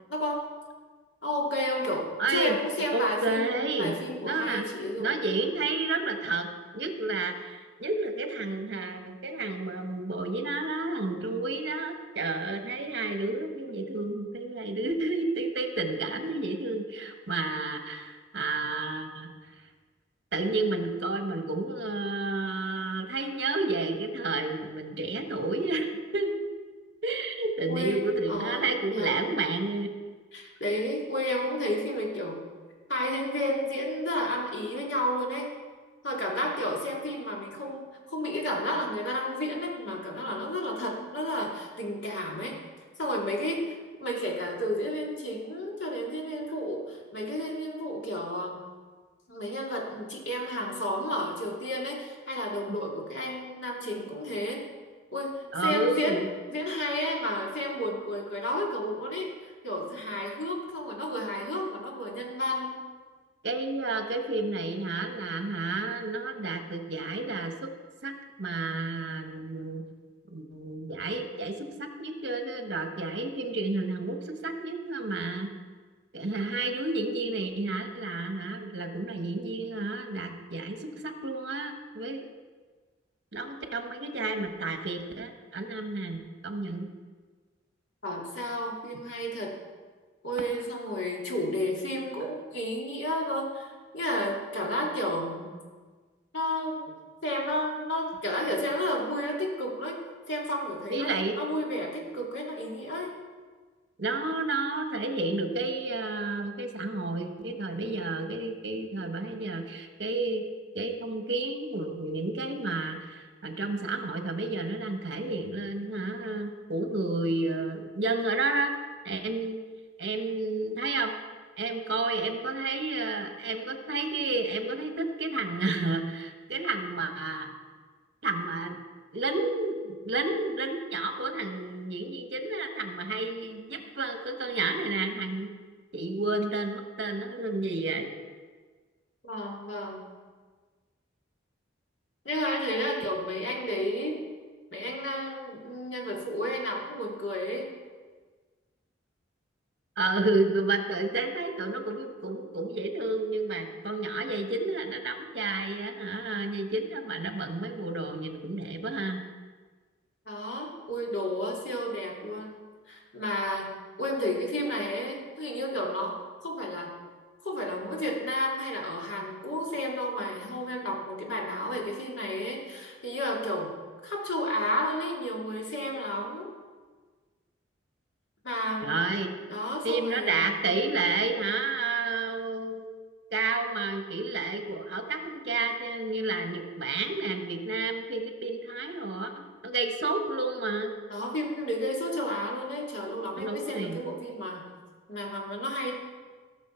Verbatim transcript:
nó không? Ok không chủ? Chứ em cũng xem vài phim, vài phim của hai chị ấy rồi. Nó diễn thấy rất là thật, nhất là nhất là cái thằng cái thằng mà bội với nó đó, thằng Trung Quý đó, trời ơi thấy hai đứa cái dễ thương, thấy hai đứa thấy, thấy tình cảm cái dễ thương mà à, tự nhiên mình coi mình cũng uh, thấy nhớ về cái thời mình trẻ tuổi. Tình yêu của tụi nó thấy cũng lãng mạn. Đấy, Quy em cũng thấy phim này kiểu hai diễn viên diễn rất là ăn ý với nhau luôn đấy. Rồi cảm giác kiểu xem phim mà mình không không bị cái cảm giác là người ta đang diễn ấy, mà cảm giác là nó rất là thật, nó rất là tình cảm ấy. Xong rồi mấy cái mình kể cả từ diễn viên chính cho đến diễn viên phụ, mấy cái diễn viên phụ kiểu mấy nhân vật chị em hàng xóm ở Trường Tiên ấy, hay là đồng đội của cái anh nam chính cũng thế. Ui, xem ừ. diễn diễn hay ấy, mà xem buồn cười cười đau hết cả bụng luôn ấy, kiểu hài hước, xong rồi nó vừa hài hước mà nó vừa nhân văn. Cái cái phim này hả là hả nó đạt được giải là xuất sắc mà giải giải xuất sắc nhất, đoạt giải phim truyền hình Hàn Quốc xuất sắc nhất mà hai đứa diễn viên này hả là hả là cũng là diễn viên hả đạt giải xuất sắc luôn á, với đóng trong mấy cái vai mà tài Việt á, ở Nam Hàn công nhận. Bảo sao phim hay thật. Ôi xong rồi chủ đề phim cũng ý nghĩa cơ, nghĩa là cảm giác kiểu nó xem nó nó cảm giác kiểu xem rất là vui, nó tích cực đấy, xem xong rồi thấy nó, lại... nó vui vẻ tích cực ấy, nó ý nghĩa ấy. nó nó thể hiện được cái cái xã hội cái thời bây giờ, cái cái thời bây giờ, cái cái phong kiến, những cái mà trong xã hội thời bây giờ nó đang thể hiện lên hả của người dân ở đó đó. Em em thấy không, em coi em có thấy em có thấy cái em có thấy thích cái thằng cái thằng mà thằng mà lính lính lính nhỏ của thằng diễn viên chính đó, thằng mà hay giúp cái con nhỏ này nè, thằng chị quên tên mất tên nó tên gì vậy. Vâng vâng. Nhưng mà em thấy là kiểu mấy anh đấy, mấy anh nhân vật phụ ấy nào cũng buồn cười ấy. Ờ mà tự thấy thấy tụi nó cũng cũng cũng dễ thương, nhưng mà con nhỏ dây chính là nó đóng trai hả, dây chính mà nó bận mấy bộ đồ nhìn cũng đẹp quá ha. Đó, ui đồ siêu đẹp luôn. Mà ui em thấy cái phim này ấy, hình như kiểu nó không phải là không phải là mỗi Việt Nam hay là ở Hàn Quốc xem đâu, mà hôm em đọc một cái bài báo về cái phim này ấy, thì như là kiểu khắp châu Á luôn ấy, nhiều người xem lắm. Mà rồi đó, phim nó rồi... đạt tỷ lệ hả cao mà tỷ lệ của ở các quốc gia như là Nhật Bản nè, Việt Nam, Philippines, Thái rồi nó gây sốt luôn mà. Đó, phim để gây sốt châu Á luôn đấy, trời, lâu lắm em mới xem được cái bộ phim mà mà mà nó hay.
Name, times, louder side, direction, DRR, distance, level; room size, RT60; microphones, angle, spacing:
voice 1, 1.2-5.2 27.7-28.0 28.3-29.3 30.3-32.4 32.9-35.5 36.0-37.9 38.1-42.5 43.0-48.6 49.3-54.6 55.1-56.2 56.5-62.8 88.0-89.5 90.2-95.5 96.3-96.8 97.2-100.0 100.3-103.2 139.2-140.1 142.2-144.2 144.7-147.7 160.3-162.6 162.9-163.7 164.0-166.2 166.4-167.0 167.4-173.7 174.0-176.5 178.4-179.1 179.5-180.6 191.1-194.7 195.1-195.9, equal, 75° left, -2 dB, 2.4 m, -32 dB
voice 2, 2.2-2.6 2.9-3.9 4.2-4.7 5.0-6.5 6.7-19.3 20.3-26.3 27.0-29.9 55.5-56.3 63.4-67.7 68.0-68.1 68.4-69.8 70.3-75.5 76.1-82.3 83.3-86.9 100.9-101.4 104.0-110.4 110.7-118.7 119.0-119.6 120.0-121.1 121.6-127.5 128.2-128.8 129.1-135.5 135.9-138.1 150.0-159.2 178.8-179.3 179.8-182.9 183.3-189.3 189.6-190.9 193.4-194.0, right 3 dB, 65° right, 6 dB, 1.2 m, -31 dB
17.5 x 6.4 x 4.4 m, 1.4 s
head